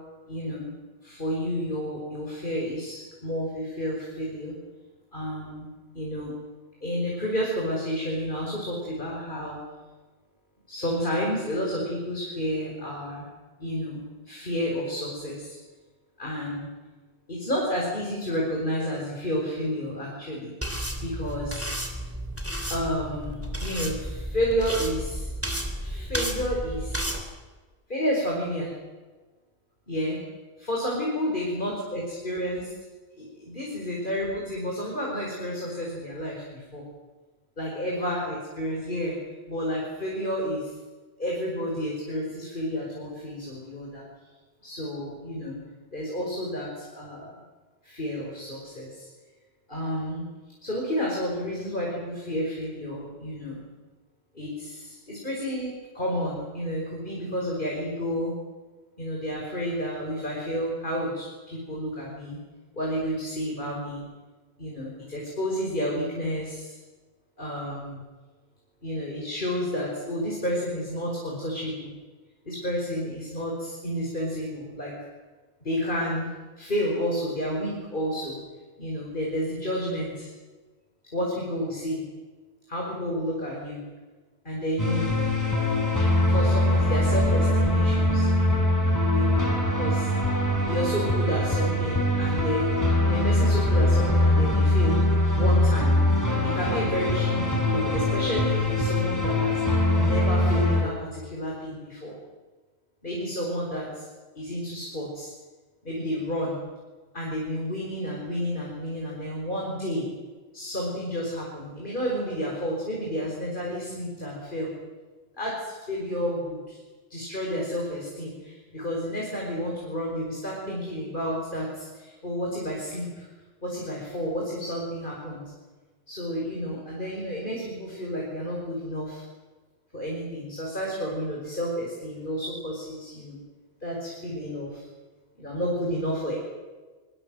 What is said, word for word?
you know, for you, your your fear is more of a fear of failure. Um, you know, in a previous conversation, you know, I also talked about how sometimes a lot of people's fear are, you know, fear of success. And it's not as easy to recognize as the fear of failure actually, because um, you know, failure is failure is failure is familiar. Yeah. For some people, they've not experienced. This is a terrible thing, but some people have not experienced success in their life before, like ever experienced. Yeah, but like failure is everybody experiences failure at one phase or the other. So you know, there's also that uh, fear of success. Um, so looking at some of the reasons why people fear failure, you know, it's it's pretty common. You know, it could be because of their ego. You know, they're afraid that if I fail, how would people look at me? What are they going to say about me? You know, it exposes their weakness. Um, you know, it shows that, oh, this person is not untouchable. This person is not indispensable. Like they can fail also. They are weak also. You know, there, there's a judgment. What people will see, how people will look at you, and then you know, for some, it's their self-esteem issues. You know, because you're so good at something, and then the person is so good at something, and then you fail one time. It can be a very huge blow, especially if it's someone that has never failed in that particular thing before. Maybe someone that is into sports, maybe they run and they've been winning and winning and winning, and then one day something just happened. It may not even be their fault. Maybe they accidentally slipped and fell. That failure would destroy their self-esteem, because the next time they want to run, they will start thinking about that. Oh, what if I slip? What if I fall? What if something happens? So you know, and then you know, it makes people feel like they're not good enough for anything. So aside from you know the self-esteem, it also causes you know that feeling of you know I'm not good enough for it.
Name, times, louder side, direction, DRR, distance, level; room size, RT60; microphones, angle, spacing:
voice 1, 0.3-0.7 1.0-4.6 5.1-5.7 5.9-6.3 6.8-9.6 10.7-13.3 13.6-15.6 16.2-16.7 17.3-20.5 20.9-21.8 22.7-25.3 25.8-27.1 27.9-28.7 29.9-30.2 30.6-32.7 33.2-36.8 37.6-39.2 39.5-40.7 41.2-44.1 44.6-45.6 45.9-47.4 47.8-49.1 49.7-50.2 50.6-53.6 54.3-58.4 59.0-62.4 62.7-64.0 64.6-66.8 67.4-68.0 68.8-71.9 72.4-75.1 75.6-76.3 76.6-78.4 78.8-80.3 81.1-82.0 82.7-83.8 84.4-85.2 86.3-88.3 89.1-89.5 89.8-90.1 90.7-95.0 95.3-95.9 96.4-99.6 99.9-102.1 103.0-104.1 104.4-105.3 105.8-106.6 107.1-110.1 110.5-114.7 115.3-116.8 117.1-123.3 123.6-125.4 126.1-129.2 129.9-133.4 133.8-134.9 135.4-136.4, equal, 50° left, -2 dB, 5.3 m, -31 dB
sound 1, 20.6-27.2, equal, 15° right, 3.2 m, -32 dB
sound 2, 84.8-100.8, left 1 dB, 15° left, 6.0 m, -22 dB
24.5 x 23.0 x 7.7 m, 1.3 s
omnidirectional pair, 1.1 m